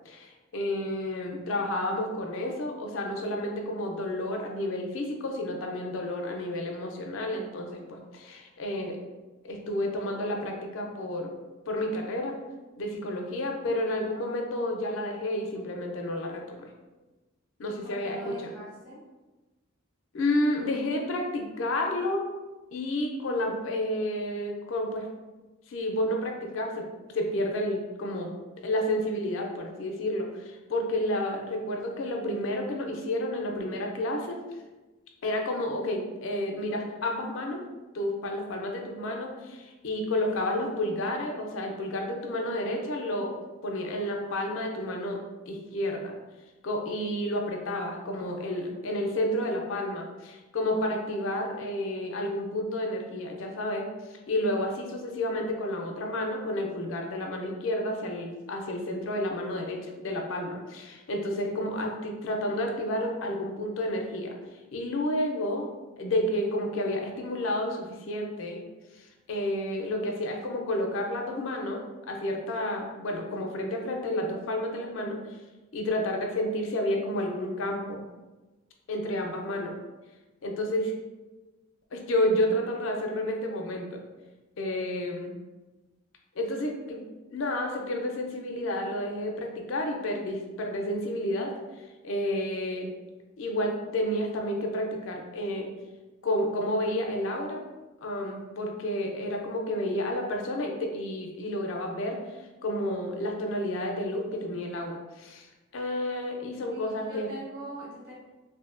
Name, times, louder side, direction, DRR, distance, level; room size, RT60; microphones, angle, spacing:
voice 1, 0.1-9.0 9.4-11.3 11.7-12.4 12.8-16.7 17.6-18.5 20.1-22.2 22.7-25.1 25.7-26.9 27.1-28.3 28.6-34.4 35.2-37.6 37.9-43.4 43.6-45.2 45.5-46.1 46.6-64.3 64.7-65.7 66.0-68.6 68.9-75.4 75.7-78.0 78.9-79.7 80.4-81.0 81.9-84.0 84.6-85.3 86.4-87.0 87.3-91.5 92.0-92.9 93.4-95.7 96.2-97.7 98.0-107.3, left 1 dB, 75° left, 2 dB, 0.4 m, -30 dB
voice 2, 17.7-19.0 106.7-108.1, right 1 dB, 50° right, -8 dB, 1.4 m, -43 dB
2.7 x 2.5 x 2.4 m, 1.2 s
head